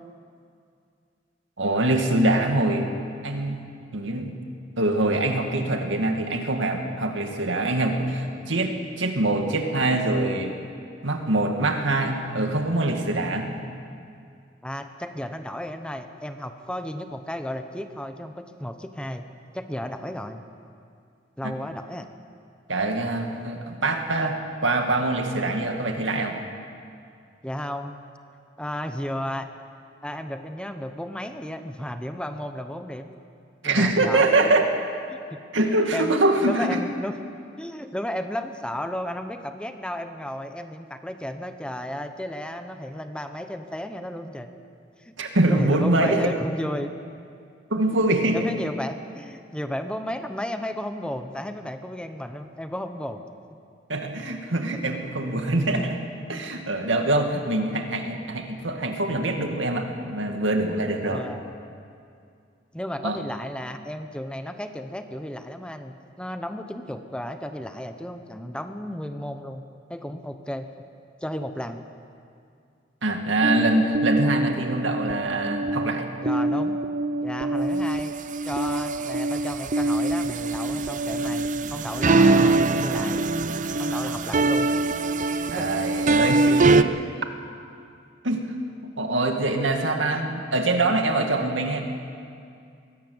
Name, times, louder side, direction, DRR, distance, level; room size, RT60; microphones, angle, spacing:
voice 1, 1.6-2.9 3.2-3.6 3.9-4.3 4.8-10.5 11.0-13.5 21.4-21.5 22.7-26.4 33.6-34.7 35.5-36.8 45.2-46.2 47.7-48.4 53.9-56.0 56.3-61.2 63.0-63.2 73.0-76.1 85.5-87.0 88.2-88.4 89.0-91.8, right 2 dB, 75° right, 4 dB, 2.3 m, -24 dB
voice 2, 14.6-19.2 19.5-20.4 21.4-22.1 27.4-28.0 28.6-29.5 30.0-33.1 33.6-34.3 35.1-35.4 35.9-37.1 37.6-44.5 45.0-45.1 45.5-46.9 48.3-53.2 61.1-61.4 62.7-69.6 69.9-70.7 71.2-71.8 76.2-76.8 77.2-78.1 78.4-83.2 83.8-84.7 85.5-85.7, equal, 5° left, 7 dB, 0.9 m, -33 dB
sound 1, 73.4-86.8, right 2 dB, 45° right, 0.7 m, -23 dB
22.5 x 18.0 x 8.0 m, 2.4 s
head